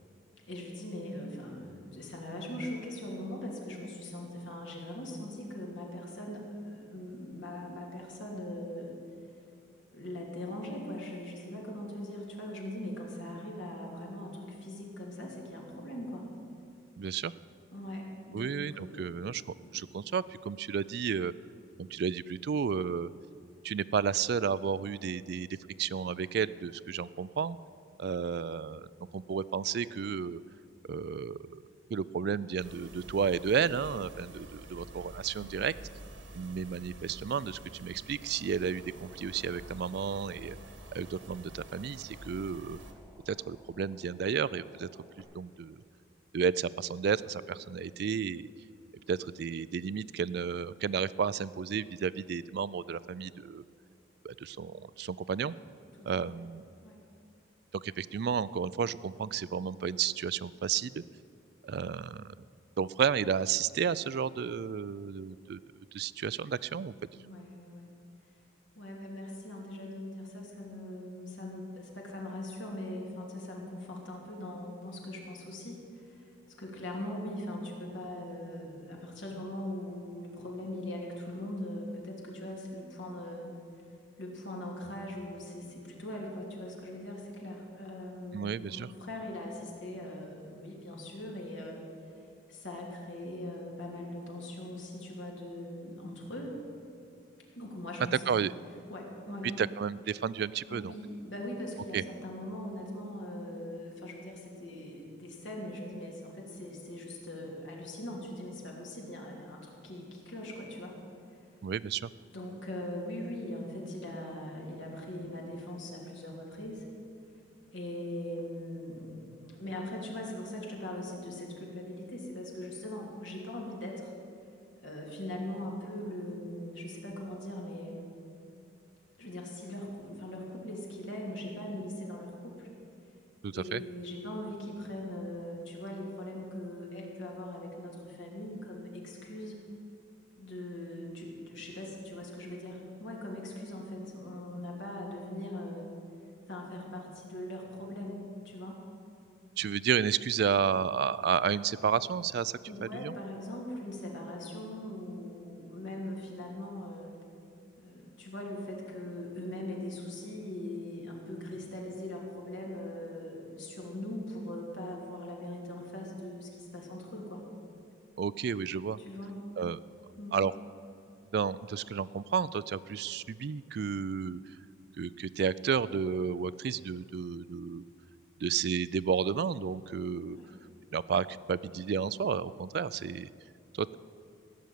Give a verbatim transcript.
Et je lui dis: «Mais, heu, enfin, ça m'a vachement choquée sur le moment parce que je me suis sentie enfin, j'ai vraiment senti que ma personne, m ma ma personne, heu, la dérangeait quoi, je je sais pas comment te dire, tu vois? Je me dis: «Mais quand ça arrive à vraiment un truc physique comme ça, c'est qu'il y a un problème, quoi». Bien sûr. Ouais, Oui, oui, oui, donc donc heu, non, je con je conçois. Puis comme tu l'as dit, heu, comme tu l'as dit plus tôt, heu, tu n'es pas la seule à avoir eu des des des frictions avec elle, de ce que j'en comprends. Heu, donc on pourrait penser que, heu que le problème vient de de toi et de elle, hein, enfin de de de votre relation directe. Mais manifestement, de ce que tu m'expliques, si elle a eu des conflits aussi avec ta maman et avec d'autres membres de ta famille, c'est que, heu, peut-être le problème vient d'ailleurs et peut-être plus donc de de elle, sa façon d'être, sa personnalité et et peut-être des des limites qu'elle ne qu'elle n'arrive pas à s'imposer vis-à-vis des des membres de la famille de, bah, de son de son compagnon. tout à Hem, fait, ouais. donc effectivement, encore une fois, je comprends que c'est vraiment pas une situation facile. Heu, ton frère, il a assisté à ce genre de de de de situation, d'action ou pas du tout? Ouais, ouais. Ouais, bah, merci, hein, déjà de me dire ça, ça me ça me c'est pas que ça me rassure, mais enfin, tu sais, ça me conforte un peu dans dans ce que je pense aussi. Parce que clairement, oui, enfin, tu peux pas, heu, à partir du moment où le problème, il est avec tout le monde, heu, peut-être que, tu vois, c'est le point de le point d'ancrage où c'est c'est plutôt elle, quoi, tu vois ce que je veux dire? C'est clair. Hem, Oui, bien sûr. mon frère, il a assisté, heu, oui, bien sûr et heu, ça a créé, heu, pas mal de tensions aussi, tu vois, de entre eux. Donc moi, je Ah pensais d'accord, lui ouais, ouais, lui, tu ouais. quand même défendu un petit peu donc? Oui, bah, oui, parce qu'il y a OK. certains moments, honnêtement, heu, enfin, je veux dire, c'était des scènes et je me dis: «Mais c'est en fait, c'est c'est juste, heu, hallucinant». Tu te dis: «Mais c'est pas possible, il y a il y a un truc qui qui cloche», quoi, tu vois? Oui, bien sûr. Donc heu, oui, oui, en fait, il a il a pris ma défense à plusieurs reprises et mmh, mais après, tu vois, c'est pour ça que je te parle aussi de cette culpabilité. C'est parce que justement, j'ai pas envie d'être, heu, finalement un peu le je sais pas comment dire, mais je veux dire, si leur cou enfin, leur couple est ce qu'il est, moi, j'ai pas à m'immiscer dans leur couple Tout à fait. et j'ai pas envie qu'ils prennent, heu, tu vois, les problèmes qu'elle peut avoir avec notre famille comme excuse de tu de je sais pas si tu vois ce que je veux dire? Ouais, comme excuse, en fait. On n'a pas à devenir, heu, enfin, faire partie de leurs problèmes, tu vois? Tu veux dire une excuse à à à une séparation? C'est à ça que tu fais Ouais, allusion? par exemple, une séparation ou même finalement, heu heu, tu vois, le fait qu'eux-mêmes aient des soucis et un peu cristalliser leurs problèmes, heu, sur nous pour, heu, pas avoir la vérité en face de ce qui se passe entre eux, quoi. OK, oui, je vois. Tu vois? Heu, Mmh. alors, dans de ce que j'en comprends, toi, tu as plus subi que que que tu es acteur de ou actrice de de de de ces débordements donc heu, il y a pas à culpabiliser en soi, au contraire, c'est toi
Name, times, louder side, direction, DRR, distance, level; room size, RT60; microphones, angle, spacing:
voice 1, 0.5-8.9 9.9-16.2 17.7-19.7 35.4-35.6 56.0-56.2 56.8-57.0 67.1-67.9 68.8-76.3 76.6-83.5 84.2-91.8 92.5-96.5 97.6-98.3 98.9-99.6 100.7-111.0 112.3-116.9 117.7-124.1 124.8-128.1 129.2-132.7 133.5-139.6 140.4-145.9 146.5-148.8 152.7-157.1 157.8-167.4 169.0-169.3 170.2-170.4 180.2-180.5, left 1 dB, 75° left, -1 dB, 3.0 m, -41 dB
voice 2, 17.0-17.3 18.3-19.4 19.7-21.3 21.8-23.1 23.6-25.5 25.8-27.6 28.0-28.9 29.1-30.4 30.9-31.6 31.9-35.7 36.3-40.6 40.9-42.8 43.3-44.9 45.3-45.8 46.3-48.5 49.1-53.6 54.2-55.5 56.1-56.7 57.8-61.0 61.6-62.3 62.8-65.6 65.9-66.9 88.3-88.9 98.3-98.5 99.6-100.9 101.9-102.0 111.6-112.1 133.4-133.8 149.6-153.2 168.2-169.0 169.6-169.8 170.3-170.5 171.3-174.4 175.0-177.8 178.4-180.4 180.9-183.3 183.7-184.0, right 7 dB, 55° right, 19 dB, 0.3 m, -32 dB
sound 1, 32.6-42.9, right 1 dB, 80° right, 1.5 m, -49 dB
sound 2, 38.2-45.2, equal, 20° left, 1.4 m, -60 dB
16.0 x 6.8 x 9.2 m, 2.6 s
head